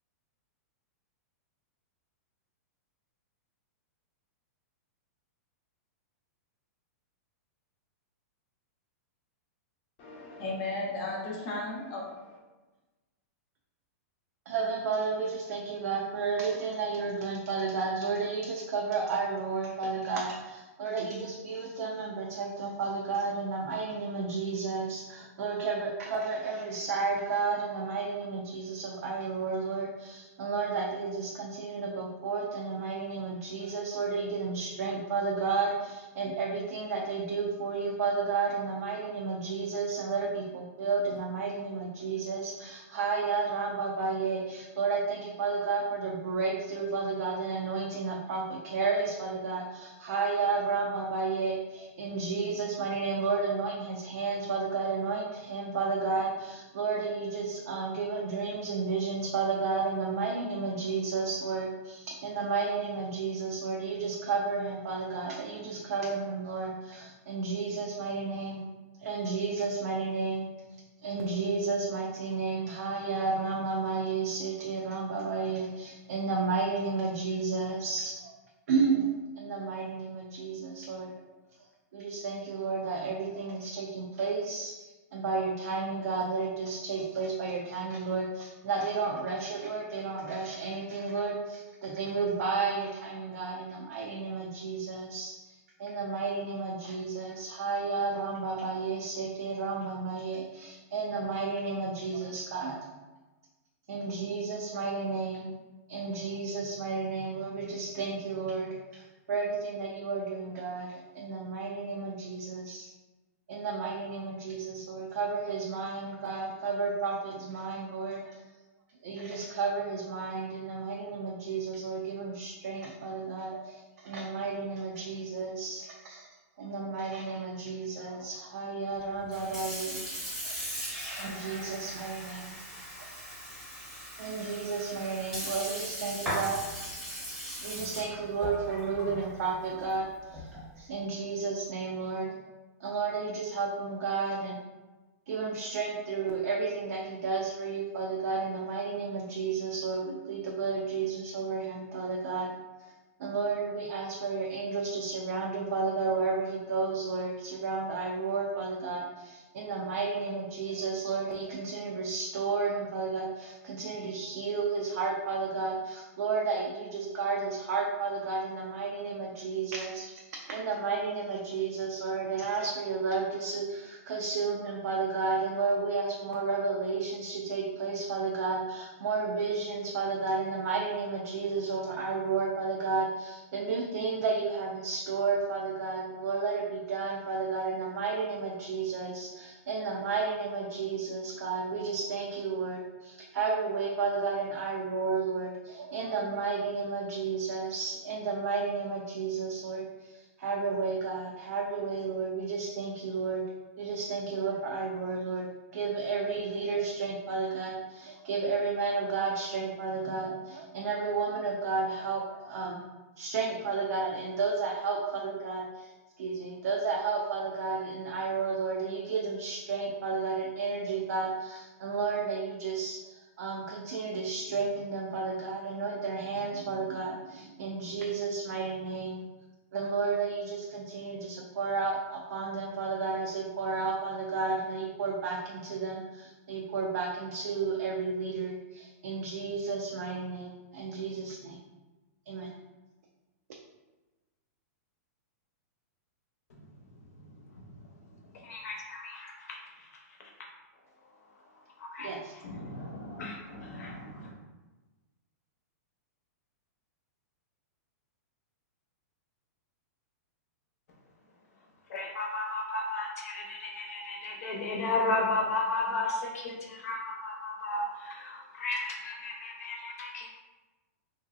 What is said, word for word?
Amen. Uh, Dushan, oh, Heavenly Father, we just thank you, God, for everything that you're doing, Father God. Lord, that you just cover our Lord, Father God. Lord, that you just be with them and protect them, Father God, in the mighty name of Jesus. Lord, cover, cover every side, God, in the mighty name of Jesus of our Lord, Lord. And Lord, that they just continue to go forth in the mighty name of Jesus. Lord, that you give them strength, Father God, in everything that they do for you, Father God, in the mighty name of Jesus. And let it be fulfilled in the mighty name of Jesus. Haya Ramba Baye. Lord, I thank you, Father God, for the breakthrough, Father God, the anointing that prophet carries, Father God. Haya Ramba Baye. In Jesus' mighty name, Lord, anoint his hands, Father God. Anoint him, Father God. Lord, that you just um, give him dreams and visions, Father God, in the mighty name of Jesus, Lord. In the mighty name of Jesus, Lord, that you just cover him, Father God. That you just cover him, Lord. In Jesus' mighty name. In Jesus' mighty name. In Jesus' mighty name, Haya Ramba Maye Siti Ramba Baye. In the mighty name of Jesus. In the mighty name of Jesus, Lord. We just thank you, Lord, that everything is taking place. And by your timing, God, let it just take place by your timing, Lord. And that they don't rush it, Lord. They don't rush anything, Lord. That they move by your timing, God, in the mighty name of Jesus. In the mighty name of Jesus. Haya Ramba Baye Siti Ramba Maye. In the mighty name of Jesus, God. In Jesus' mighty name. In Jesus' mighty name, Lord, we just thank you, Lord, for everything that you are doing, God. In the mighty name of Jesus. In the mighty name of Jesus, Lord. Cover his mind, God. Cover Prophet's mind, Lord. You just cover his mind. In the mighty name of Jesus, Lord. Give him strength, Father God. In the mighty name of Jesus. In the mighty name of Jesus. Haya Ramba Baye. In Jesus' mighty name. In Jesus' mighty name, Lord, we just thank you, God. We just thank you, Lord, for moving in prophet, God. In Jesus' name, Lord. And Lord, that you just help him, God, and give him strength through everything that he does for you, Father God. In the mighty name of Jesus, Lord, we plead the blood of Jesus over him, Father God. And Lord, we ask for your angels to surround him, Father God, wherever he goes, Lord. Surround Iroar, Father God. In the mighty name of Jesus, Lord, that you continue to restore him, Father God. Continue to heal his heart, Father God. Lord, that you just guard his heart, Father God, in the mighty name of Jesus. In the mighty name of Jesus, Lord, I ask for your love to su- consume him, Father God. And Lord, we ask for more revelations to take place, Father God. More visions, Father God, in the mighty name of Jesus over Iroar, Father God. The new thing that you have in store, Father God. Lord, let it be done, Father God, in the mighty name of Jesus. In the mighty name of Jesus, God. We just thank you, Lord. Have your way, Father God, in Iroar, Lord. In the mighty name of Jesus. In the mighty name of Jesus, Lord. Have your way, God. Have your way, Lord. We just thank you, Lord. We just thank you, Lord, for Iroar, Lord. Give every leader strength, Father God. Give every man of God strength, Father God. And every woman of God help, um, strength, Father God. And those that help, Father God, excuse me, those that help, Father God, in Iroar, Lord, that you give them strength, Father God, and energy, God. And Lord, that you just um, continue to strengthen them, Father God. Anoint their hands, Father God, in Jesus' mighty name. And Lord, that you just continue just to pour out upon them, Father God, as they pour out, Father God, and that you pour back into them, that you pour back into every leader. In Jesus' mighty name. In Jesus' name. Amen. Yes.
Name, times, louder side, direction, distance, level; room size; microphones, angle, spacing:
voice 1, 10.0-12.4, left 2 dB, 30° left, 0.7 m, -35 dB
voice 2, 14.5-68.7 69.0-70.5 71.0-78.3 78.7-81.1 81.9-102.8 103.9-105.6 105.9-112.9 113.5-118.3 119.0-126.3 126.6-130.0 130.4-130.5 130.9-132.6 133.0-133.1 134.2-136.6 137.6-142.4 142.8-144.6 145.3-152.5 152.8-152.9 153.2-203.4 203.8-205.5 205.7-212.8 213.2-215.9 216.2-229.2 229.7-241.6 242.3-242.5 252.0-252.3, right 4 dB, 70° right, 0.4 m, -32 dB
Sink (filling or washing) / Fill (with liquid), 129.2-140.7, equal, 5° right, 0.8 m, -39 dB
voice 3, 248.4-249.9 251.8-252.1 252.4-254.3 261.9-270.3, left 2 dB, 70° left, 0.8 m, -34 dB
3.1 x 2.7 x 2.4 m
supercardioid pair, 165°, 9 cm